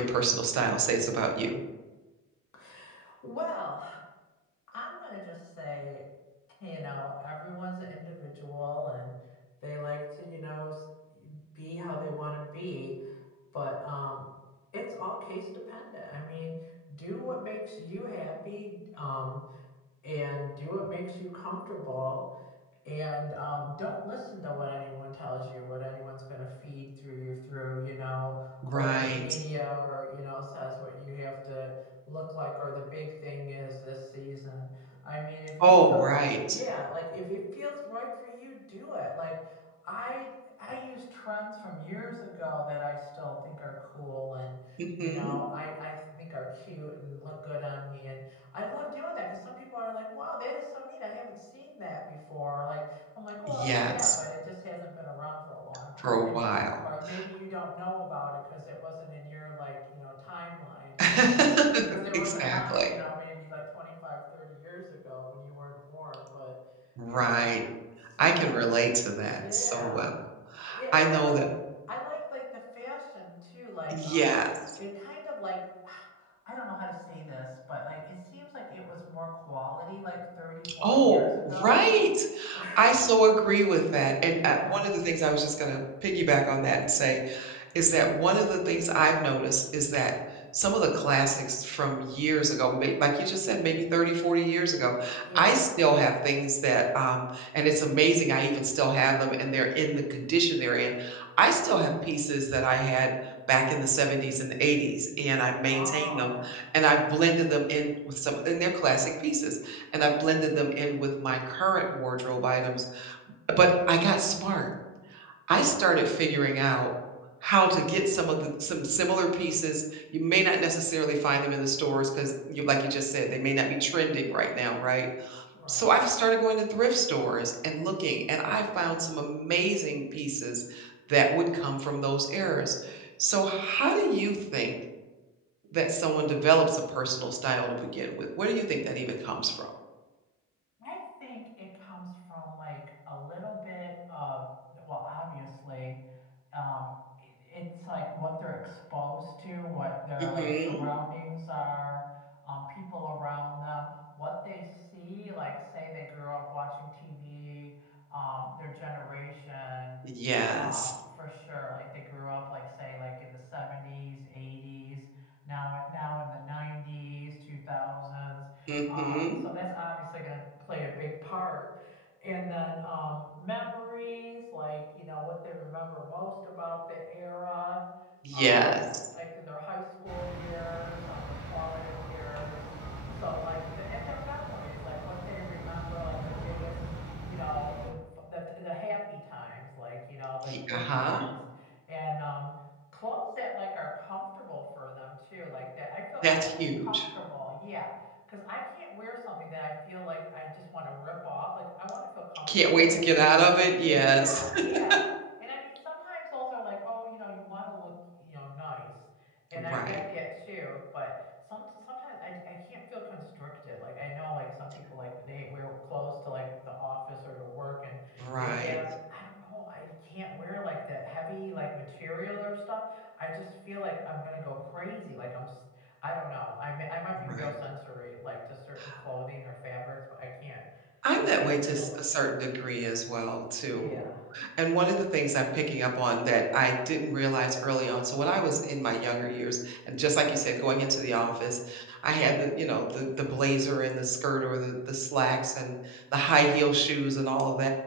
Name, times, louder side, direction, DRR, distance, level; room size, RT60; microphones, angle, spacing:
voice 1, 0.0-1.6 28.7-29.2 35.6-36.6 44.8-45.4 53.6-54.1 56.0-56.7 57.1-57.2 61.0-61.8 62.1-62.9 67.0-67.6 68.2-70.1 70.5-71.5 73.9-74.5 80.8-81.2 81.6-113.2 113.5-114.7 115.1-116.9 117.4-134.8 135.7-139.7 150.4-150.8 160.0-160.9 168.7-169.4 178.2-178.8 190.5-191.2 196.2-197.0 202.5-204.6 209.7-209.8 218.2-218.7 228.8-229.0 231.0-233.9 234.3-247.7, right 4 dB, 70° right, 4 dB, 0.5 m, -26 dB
voice 2, 2.5-4.0 4.7-6.0 6.6-9.1 9.6-10.8 11.2-13.2 13.5-14.2 14.7-19.6 20.0-22.5 22.8-36.0 36.5-40.3 40.6-56.4 56.8-61.5 61.9-66.6 67.1-67.5 68.2-68.5 69.3-70.1 70.7-71.4 71.9-74.3 74.8-75.6 75.8-81.8 82.5-82.9 84.4-84.9 95.3-95.5 105.7-106.7 125.6-125.9 140.8-142.8 143.1-144.5 144.7-146.9 147.2-160.1 160.5-177.8 178.3-178.8 179.1-182.6 182.9-186.9 187.2-188.0 188.3-192.5 192.9-196.4 196.8-203.1 203.9-205.0 205.4-207.9 208.2-208.9 209.2-230.9 231.4-232.0 233.7-234.2, left 1 dB, 75° left, -2 dB, 0.8 m, -39 dB
sound 1, 180.1-187.9, right 1 dB, 35° right, 0.7 m, -40 dB
2.3 x 2.2 x 2.5 m, 1.1 s
cardioid pair, 90°, 30 cm